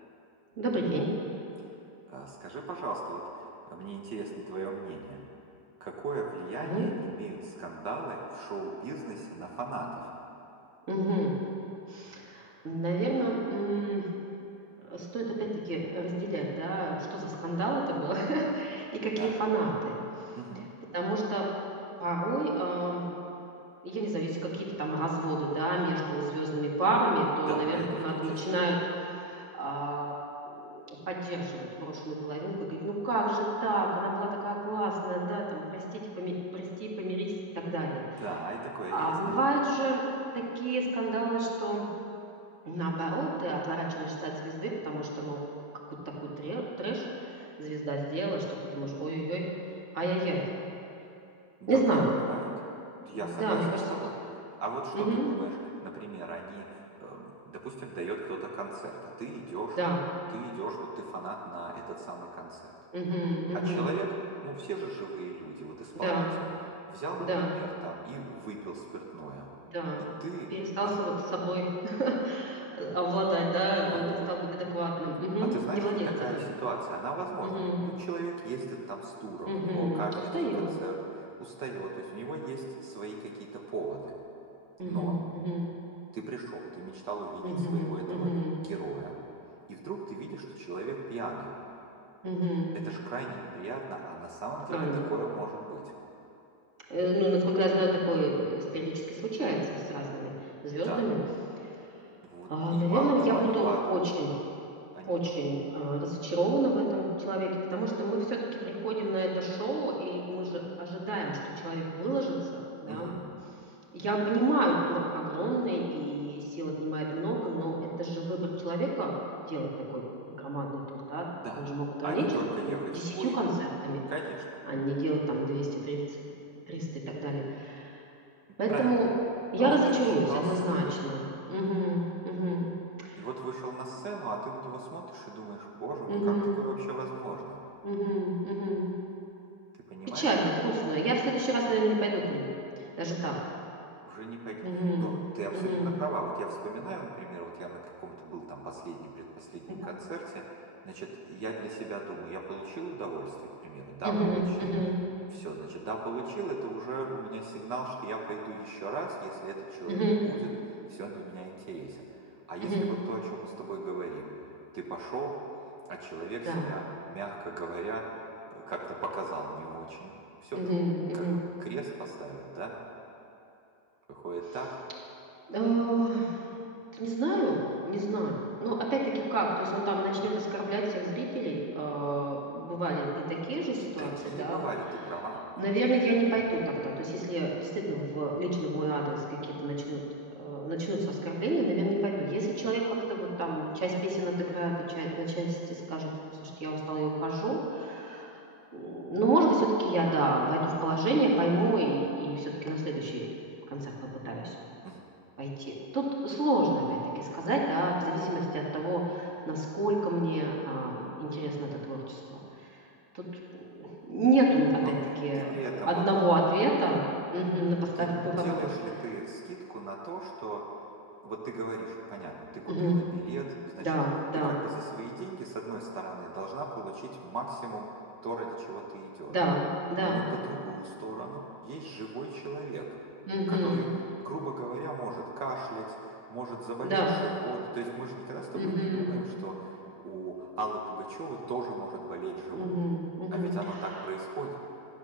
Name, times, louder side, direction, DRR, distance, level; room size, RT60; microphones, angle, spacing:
voice 1, 0.6-1.1 6.6-6.9 10.9-11.3 11.9-14.1 14.9-20.0 20.9-21.5 22.0-23.1 23.8-30.1 30.6-38.2 38.9-40.0 40.3-41.9 42.7-45.4 46.2-49.5 49.9-50.4 51.7-52.1 53.1-53.8 54.9-55.3 59.8-60.0 62.9-63.9 66.0-66.3 67.2-67.5 69.7-70.1 70.5-76.4 77.4-77.8 79.4-80.0 80.3-80.7 84.8-85.7 87.4-88.6 92.2-92.8 94.7-95.1 96.9-100.3 100.6-101.2 101.6-101.8 102.5-104.3 105.1-112.3 112.8-113.1 113.9-119.2 119.5-121.3 121.6-122.2 122.6-124.0 124.7-126.3 126.7-128.0 128.6-129.1 129.5-132.7 133.0-133.3 136.1-136.5 137.8-138.9 140.1-142.4 142.8-143.3 144.6-145.1 145.5-146.0 154.0-155.0 159.9-160.2 162.6-162.9 166.5-166.7 170.5-171.4 175.5-176.5 176.9-184.6 185.6-190.0 190.4-196.1 196.4-198.4 198.7-203.3 203.7-203.9 204.2-204.6 205.4-212.8 213.1-213.2 213.8-214.9 215.2-215.5 215.9-217.0 217.3-218.7 222.7-223.0 223.8-224.5 229.3-230.2 233.3-233.9 236.8-237.1 238.5-239.1 242.5-243.5, right 2 dB, 40° right, -1 dB, 2.0 m, -30 dB
voice 2, 2.1-3.4 3.7-5.2 5.8-10.1 19.2-19.3 20.4-20.7 27.5-28.6 38.0-39.6 51.6-52.5 53.0-53.6 53.9-59.8 60.3-62.7 63.6-64.1 64.4-66.3 66.9-69.5 70.2-70.5 70.8-71.0 73.9-74.3 75.5-75.8 76.2-83.2 83.5-84.1 84.8-85.2 86.1-88.3 88.6-89.2 89.7-91.5 92.8-95.8 100.8-101.0 102.2-104.0 104.9-105.2 112.9-113.3 121.3-121.6 122.0-123.3 124.1-124.4 128.7-129.0 129.6-131.0 133.2-137.6 139.9-140.3 144.1-153.4 153.6-154.7 155.3-160.5 160.9-164.3 164.7-165.3 165.9-166.8 167.1-168.0 168.5-170.2 170.4-170.6 171.1-172.7 174.1-174.7 183.7-185.4 204.8-205.0 214.8-215.0 215.3-216.0 217.5-217.6 218.0-218.1 218.4-220.6 221.2-223.9 224.6-227.9 228.2-229.4 230.0-232.9 233.5-233.9 234.2-239.8 240.0-242.8 243.3-244.6, right 3 dB, 80° right, 0 dB, 1.8 m, -37 dB
13.5 x 10.5 x 6.2 m, 2.8 s
omnidirectional pair, 1.9 m